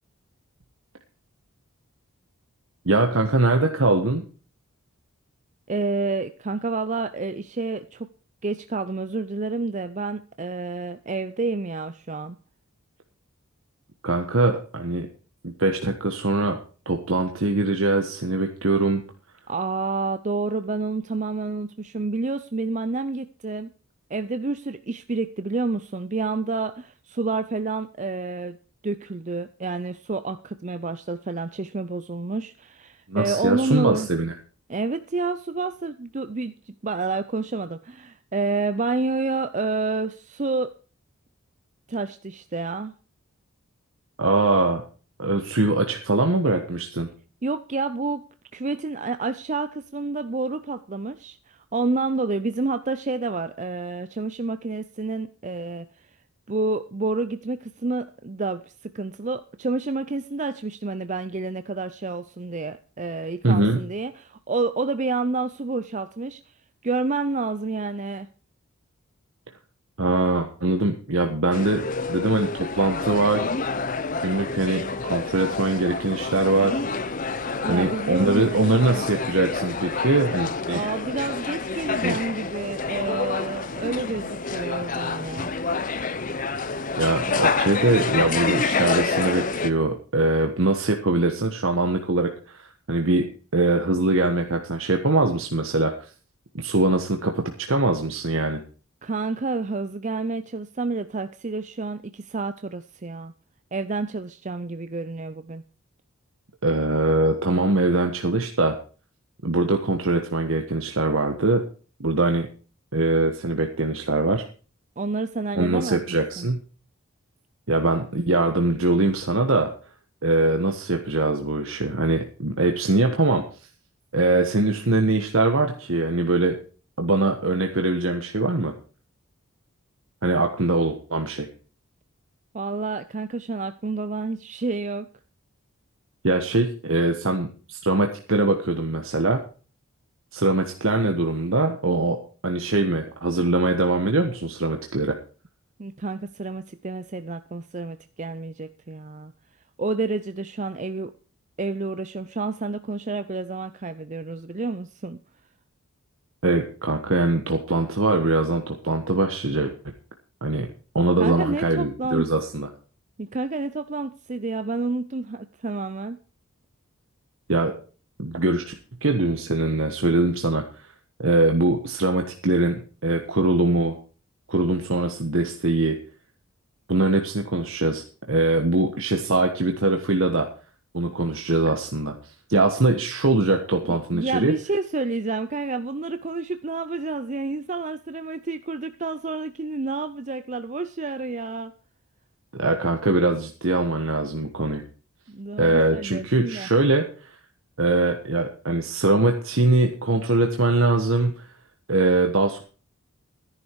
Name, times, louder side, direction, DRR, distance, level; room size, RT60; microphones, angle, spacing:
voice 1, 2.8-4.2 14.0-15.1 15.4-16.6 16.9-19.0 33.1-34.3 44.2-44.8 45.2-47.1 63.4-63.8 70.0-71.8 72.1-73.4 74.2-76.8 77.7-80.8 82.0-82.2 87.0-93.2 93.5-95.9 96.5-98.6 106.6-108.8 109.4-111.6 112.0-112.5 112.9-114.4 115.5-116.6 117.7-119.7 120.2-123.4 124.1-126.5 127.0-128.7 130.2-131.5 136.2-139.4 140.3-142.2 142.4-145.1 156.4-159.7 160.4-160.7 160.9-162.7 167.5-167.7 168.2-168.7 169.0-170.6 171.2-173.9 174.5-175.9 176.9-180.5 180.9-182.1 182.5-184.5 192.5-194.8 195.6-197.0 197.8-201.3 201.9-202.6, right 2 dB, 65° right, 4 dB, 1.3 m, -22 dB
voice 2, 5.7-8.1 8.4-12.4 19.5-23.7 24.1-28.6 28.8-34.1 34.7-40.7 41.9-42.9 47.4-48.2 48.5-55.9 56.5-66.4 66.8-68.3 77.6-79.0 80.7-85.5 99.0-103.3 103.7-105.6 115.0-116.5 132.5-135.1 145.8-149.3 149.8-151.1 151.6-155.2 161.2-162.3 163.2-166.2 183.9-191.7 195.3-196.7, right 3 dB, 35° right, 11 dB, 0.5 m, -29 dB
sound 1, 71.5-89.7, left 4 dB, 40° left, 0.8 m, -28 dB
14.0 x 10.5 x 4.6 m, 0.37 s
head